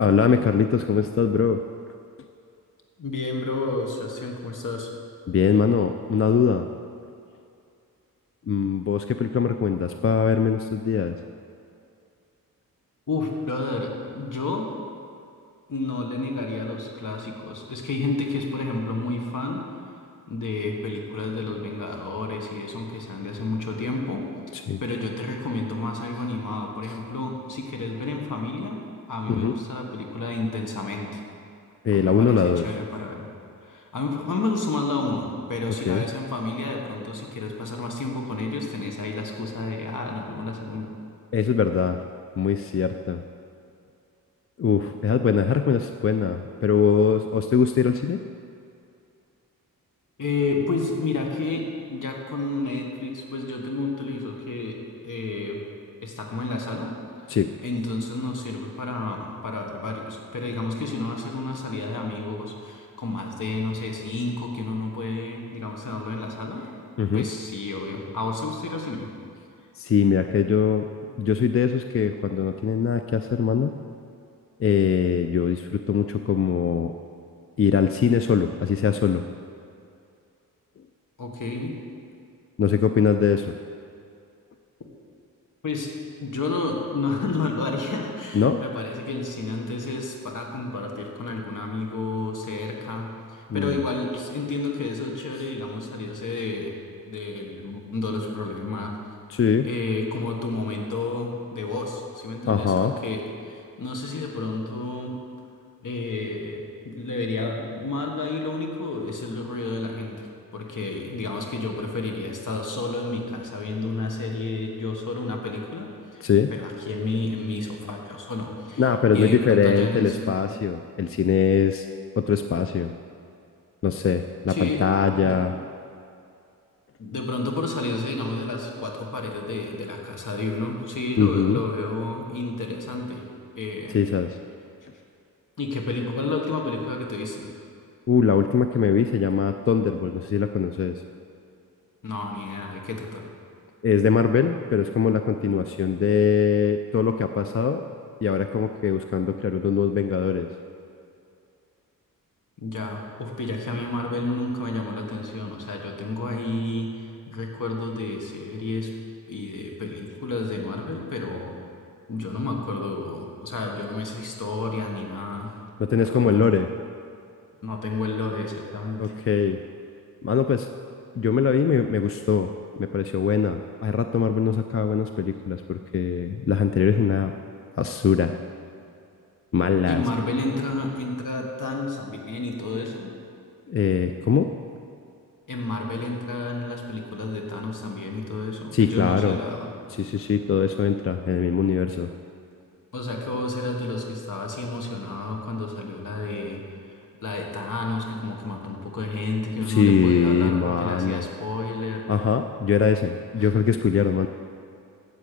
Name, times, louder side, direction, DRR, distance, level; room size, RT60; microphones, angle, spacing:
voice 1, 0.0-1.6 5.3-6.7 8.5-11.1 24.5-24.8 29.3-29.5 31.8-32.7 35.9-36.0 41.3-42.0 42.4-43.2 44.6-48.2 57.3-57.5 67.0-67.3 69.7-70.9 71.2-73.7 74.6-76.9 77.6-79.2 82.6-83.5 88.3-88.6 93.5-93.8 99.3-99.7 102.5-103.0 116.2-116.5 118.8-121.9 122.2-122.9 123.8-125.5 131.2-131.6 133.9-134.4 138.1-140.9 143.8-147.8 148.2-150.5 165.8-166.7 169.0-169.6 170.2-170.7 171.1-172.5 172.8-177.3 177.8-178.4 179.5-180.0 183.7-184.5 188.7-189.4 189.9-192.1 199.6-201.2 202.1-204.3, left 7 dB, 40° left, 8 dB, 0.4 m, -22 dB
voice 2, 3.0-4.9 13.1-14.7 15.7-19.6 20.3-28.8 29.1-31.2 31.9-33.3 33.6-40.9 50.2-54.8 55.0-55.6 56.0-56.9 57.6-66.8 67.1-69.1 81.2-81.7 85.6-85.9 86.2-96.7 97.1-98.9 99.6-105.2 105.8-120.3 124.5-124.9 125.2-125.3 127.0-133.2 133.6-134.0 135.6-137.5 142.0-143.2 152.6-158.9 159.3-161.5 162.1-165.5 166.0-166.5 167.6-169.1 179.9-183.1 185.5-189.7 192.9-196.6 197.2-202.1 203.4-203.5, left 3 dB, 60° left, 2 dB, 1.6 m, -30 dB
8.3 x 7.7 x 7.7 m, 2.5 s
cardioid pair, 65°, 35 cm